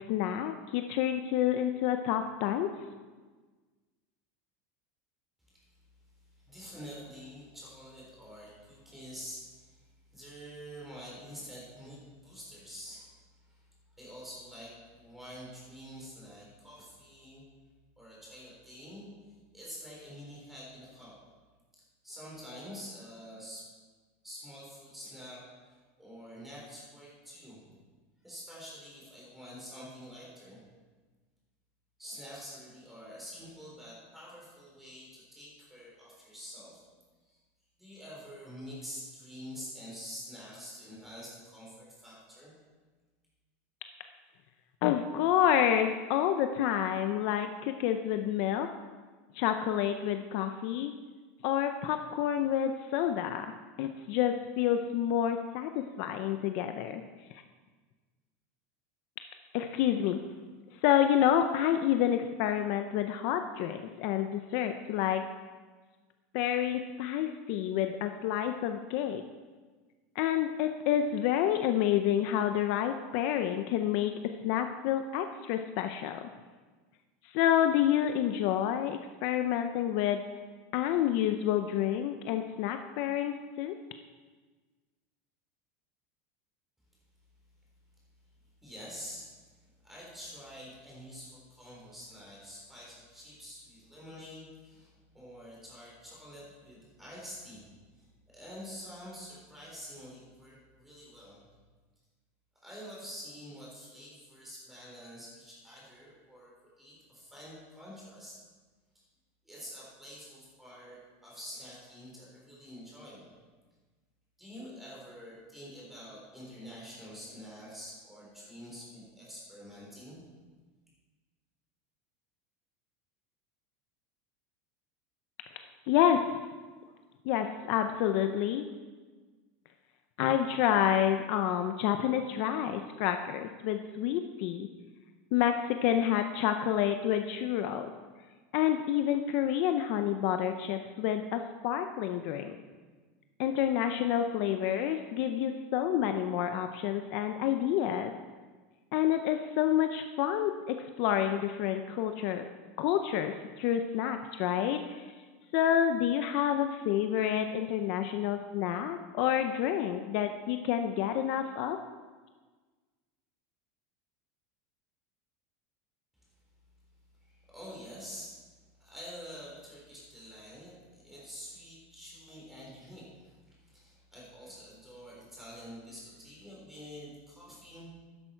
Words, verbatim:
snack you turn to into a tough times? Definitely chocolate or cookies. They're my instant mood boosters. I also like warm drinks like coffee or a chai latte. It's like a mini hug in a cup. Sometimes a s- small fruit snack or nuts work too, especially if I want something lighter. Snacks really are a simple but powerful way to take care of yourself. Do you ever mix drinks and snacks to enhance the comfort factor? Of course, all the time, like cookies with milk, chocolate with coffee, or popcorn with soda. It just feels more satisfying together. Excuse me. So, you know, I even experiment with hot drinks and desserts like pairing spice tea with a slice of cake. And it is very amazing how the right pairing can make a snack feel extra special. So, do you enjoy experimenting with unusual drink and snack pairings too? Yes, I've tried unusual combos like spicy chips with lemonade or dark chocolate with iced tea, and some surprisingly work really well. I love seeing what flavors balance each other or create a fun contrast. It's a playful part of snacking that I really enjoy. Do you ever think about international snacks or drinks when experimenting? Yes, yes, absolutely. I've tried um Japanese rice crackers with sweet tea, Mexican hot chocolate with churros, and even Korean honey butter chips with a sparkling drink. International flavors give you so many more options and ideas, and it is so much fun exploring different culture cultures through snacks, right? So, do you have a favorite international snack or drink that you can get enough of? Oh, yes. I love Turkish delight. It's sweet, chewy, and unique. I also adore Italian biscotti with coffee.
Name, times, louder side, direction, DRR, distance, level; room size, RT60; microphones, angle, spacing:
voice 1, 0.1-2.7 44.8-48.7 49.3-50.9 51.4-57.0 59.5-60.2 60.8-65.2 66.3-69.2 70.2-74.1 74.4-76.2 77.3-80.2 80.7-83.8 125.9-126.4 127.2-128.6 130.2-134.7 135.3-137.9 138.5-142.6 143.4-148.1 148.9-152.4 152.8-155.1 155.5-161.8, left 10 dB, 50° left, 7 dB, 0.6 m, -28 dB
voice 2, 6.3-9.9 10.1-13.7 14.0-17.4 18.0-21.1 21.7-23.7 24.2-25.4 25.7-27.8 28.2-30.6 32.0-36.8 37.2-37.4 37.8-42.5 88.6-89.3 89.6-98.1 98.3-101.5 102.6-106.5 106.8-108.4 108.9-109.0 109.4-113.3 114.4-120.2 167.2-168.3 168.8-177.9, equal, 5° right, -6 dB, 4.1 m, -47 dB
12.5 x 11.0 x 4.5 m, 1.4 s
supercardioid pair, 170°, 7 cm